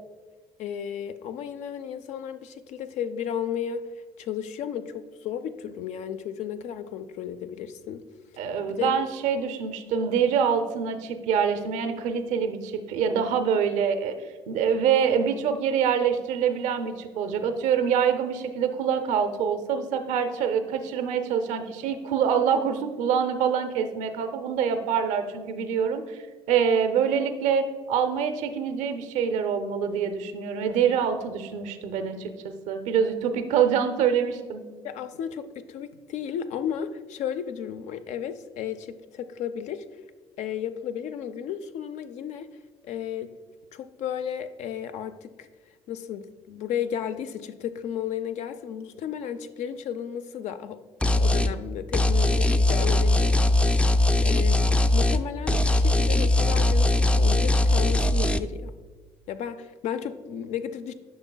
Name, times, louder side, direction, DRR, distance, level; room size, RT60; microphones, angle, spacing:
voice 1, 0.6-3.9 4.2-8.0 8.6-8.9 34.8-40.0 40.4-42.5 42.8-43.3 43.7-45.5 45.9-50.8 51.2-53.5 53.8-54.6 54.9-58.7 59.3-60.9, left 9 dB, 65° left, 10 dB, 0.5 m, -34 dB
voice 2, 8.4-14.2 14.5-26.2 26.5-32.3 32.7-34.6, right 7 dB, 75° right, 8 dB, 0.6 m, -25 dB
sound 1, 51.0-51.5 51.9-55.2 55.5-58.4, left 2 dB, 10° left, 0.3 m, -21 dB
9.4 x 5.9 x 2.3 m, 1.4 s
supercardioid pair, 70°, 13 cm